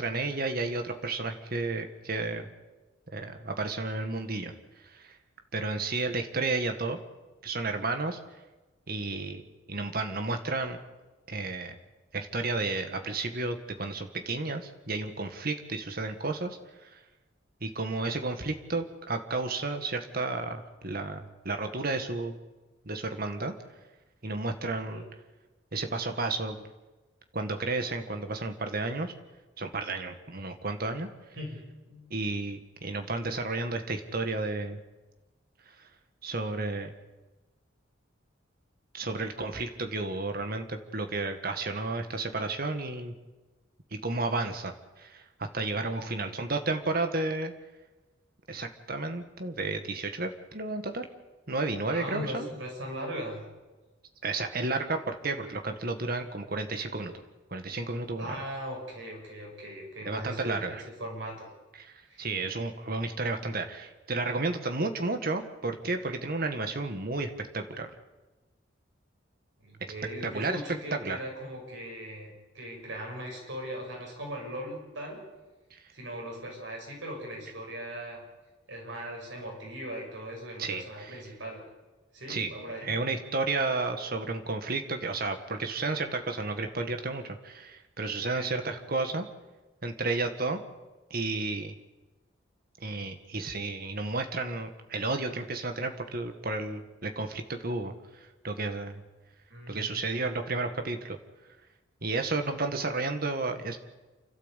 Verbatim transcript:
en ella y hay otras personas que, que eh, aparecen en el mundillo. Pero en sí es la historia de ellas dos, que son hermanos, y, y nos, van, nos muestran eh, la historia de, al principio, de cuando son pequeñas y hay un conflicto y suceden cosas, y como ese conflicto causa cierta la, la rotura de su, de su hermandad, y nos muestran ese paso a paso cuando crecen, cuando pasan un par de años, son un par de años, unos cuantos años, y, y nos van desarrollando esta historia de sobre sobre el conflicto que hubo realmente, lo que ocasionó esta separación y, y cómo avanza hasta llegar a un final. Son dos temporadas de exactamente de dieciocho capítulos en total, nueve y nueve ah, creo que son. Es larga. O sea, es larga, ¿por qué? Porque los capítulos duran como cuarenta y cinco minutos. cuarenta y cinco minutos. Ah, ok, ok, ok. okay. Es bastante larga. Ese formato. Sí, es un, una historia bastante larga. Te la recomiendo mucho, mucho. ¿Por qué? Porque tiene una animación muy espectacular. Espectacular, okay, espectacular. Que era como que, que crean una historia, o sea, no es como el LOL tal, sino los personajes sí, pero que la historia es más emotiva y todo eso, el sí. personaje principal. Sí, sí. Es una historia sobre un conflicto que, o sea, porque suceden ciertas cosas, no quiero spoilearte mucho, pero suceden ciertas cosas entre ellas dos y y, y, si, y nos muestran el odio que empiezan a tener por el, por el, el conflicto que hubo, lo que, lo que sucedió en los primeros capítulos, y eso nos van desarrollando es,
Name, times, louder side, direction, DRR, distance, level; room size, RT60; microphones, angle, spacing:
voice 1, 0.0-2.5 3.1-4.5 4.8-5.2 5.5-7.0 7.4-8.2 8.9-9.4 9.7-10.8 11.3-11.8 12.1-17.0 17.6-22.3 22.9-23.5 24.2-25.0 25.7-26.6 27.3-29.1 29.6-31.1 32.1-34.8 35.8-35.9 36.2-36.9 38.9-43.1 43.9-45.2 45.5-47.5 48.5-51.1 51.5-52.5 54.2-57.1 57.5-58.4 60.0-60.8 61.8-67.9 70.2-70.6 70.9-71.2 75.7-75.8 80.6-81.2 82.3-82.5 82.8-89.3 89.8-90.6 91.1-91.7 92.8-97.9 98.4-99.0 99.7-101.2 102.0-103.8, right 3 dB, 50° right, 6 dB, 1.8 m, -32 dB
voice 2, 51.9-53.5 58.2-61.5 62.0-62.3 69.6-75.3 75.9-78.2 78.7-81.7 82.1-82.9 88.3-88.6 99.5-100.0, equal, 70° right, 0 dB, 7.0 m, -39 dB
28.5 x 12.5 x 8.4 m, 1.2 s
head